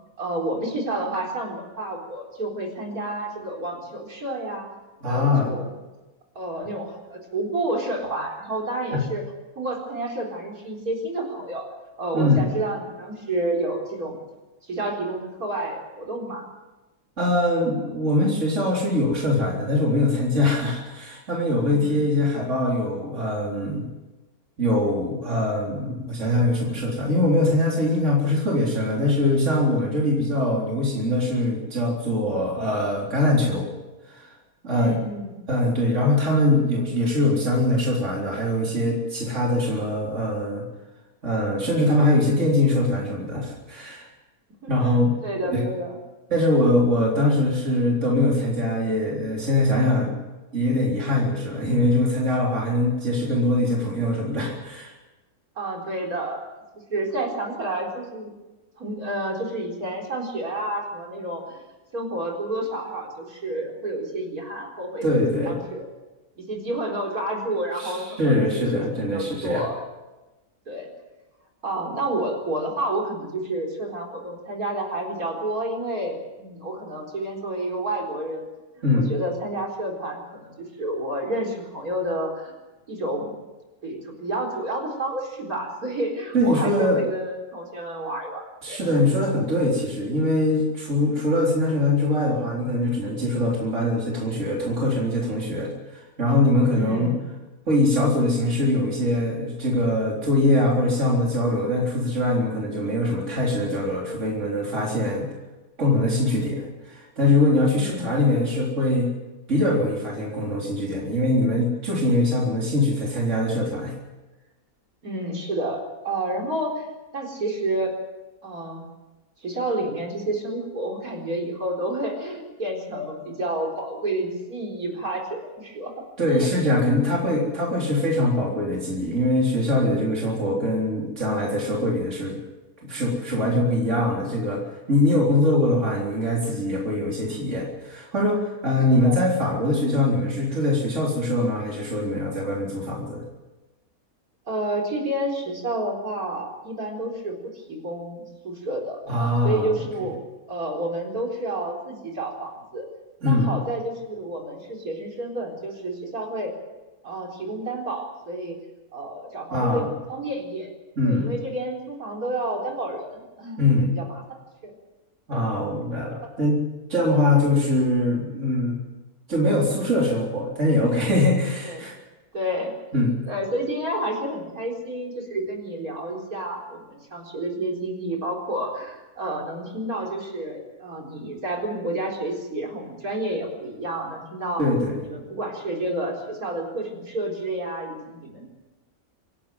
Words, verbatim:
呃，我们学校的话，项目的话，我就会参加这个网球社呀，还有这啊，种呃那种呃徒步社团，然后当然也是通过参加社团认识一些新的朋友。呃，我想知嗯。道你当时有这种学校提供的课外活动吗？呃，我们学校是有社团的，但是我没有参加。他们有会贴一些海报，有嗯有嗯，我想想有什么社团，因为我没有参加，所以印象不是特别深了。但是像我们这里比较流行的是叫做呃橄榄球。呃嗯嗯呃对，然后他们有也是有相应的社团的，还有一些其他的什么呃呃，甚至他们还有一些电竞社团什么的。然后对的对对，的。但是我我当时是都没有参加，也呃现在想想也有点遗憾就是了，因为如果参加的话，还能结识更多的一些朋友什么的。啊，对的，就是现在想起来，就是从呃，就是以前上学啊什么那种生活，多多少少就是会有一些遗憾，后悔自己当对对，时一些机会没有抓住，然后很多的一些是是的，真的事情没有是这样。做。对，啊，那我我的话，我可能就是社团活动参加的还比较多，因为嗯，我可能这边作为一个外国人，我觉得嗯参加社团可能就是我认识朋友的一种比比较主要的方式吧，所以对你我还是会说的，跟同学们玩一玩。是的，你说的很对。其实，因为除除了参加社团之外的话，你可能就只能接触到同班的一些同学、同课程的一些同学，然后你们可能嗯会以小组的形式有一些这个作业啊或者项目的交流，但除此之外，你们可能就没有什么太深的交流了，除非你们能发现共同的兴趣点。但是如果你要去社团里面，是会比较容易发现共同兴趣点的，因为你们就是因为相同的兴趣才参加的社团。嗯，是的，呃，然后那其实，呃，学校里面这些生活，我感觉以后都会变成比较宝贵的记忆吧，只能说。对，是这样，肯定它会它会是非常宝贵的记忆，因为学校里的这个生活跟将来在社会里的是是是完全不一样的。这个你你有工作过的话，你应该自己也会有一些体验。话说，呃，你们是的。在法国的学校，你们是住在学校宿舍吗？还是说你们要在外面租房子？呃，这边学校的话，一般都是不提供宿舍的，所以就啊是我，，OK，呃，我们都是要自己找房子。那好在嗯就是我们是学生身份，就是学校会呃提供担保，所以呃找房子会啊方便一点。对，因为这嗯边租房都要担保人，这是比较嗯。麻烦的事。啊，我明白了。那这样的话就是，嗯，就没有宿舍生活，但是也 OK。对对，嗯呃，所以今天还是很开心，就是跟你聊一下我们上学的这些经历，包括呃能听到就是呃你在不同国家学习，然后我们专业也不一样，能听到对对。你们不管是这个学校的课程设置呀，以及你们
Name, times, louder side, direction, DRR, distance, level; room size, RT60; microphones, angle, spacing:
voice 1, 0.2-4.7 5.1-5.7 6.4-9.2 9.6-11.7 12.0-14.2 14.6-16.4 21.7-22.0 34.7-35.3 44.6-45.0 45.2-46.0 55.6-56.5 56.9-58.3 58.8-61.6 61.9-65.1 65.5-65.9 66.4-68.8 69.1-69.8 70.7-70.9 71.6-78.5 78.9-82.5 82.9-83.4 83.8-88.8 96.8-97.2 107.7-108.2 115.0-117.9 118.4-118.8 119.4-125.9 126.3-126.9 138.9-139.3 144.5-149.0 149.4-150.2 150.5-152.9 153.3-156.5 157.0-158.6 158.9-160.7 161.0-164.1 164.6-164.7 166.2-166.3 171.6-171.9 172.3-172.7 173.3-184.6 185.0-188.5, right 1 dB, 75° right, 0 dB, 4.5 m, -30 dB
voice 2, 5.0-5.5 8.9-9.0 12.1-12.5 17.2-23.8 24.6-33.7 34.1-34.3 34.6-35.0 35.5-40.6 41.2-44.1 44.7-45.1 45.4-45.6 46.3-50.1 50.5-54.9 65.0-65.5 67.8-69.6 78.8-79.2 86.3-87.0 88.6-97.1 97.7-105.3 105.8-109.1 109.5-113.9 126.2-132.4 132.8-134.6 134.9-143.2 149.1-149.7 153.2-153.5 159.5-159.9 161.0-161.3 163.6-163.9 165.3-166.6 166.9-168.8 169.3-172.0 172.9-173.2 184.6-185.0, left 1 dB, 50° right, -3 dB, 4.2 m, -22 dB
26.0 x 12.0 x 9.1 m, 1.1 s
omnidirectional pair, 1.6 m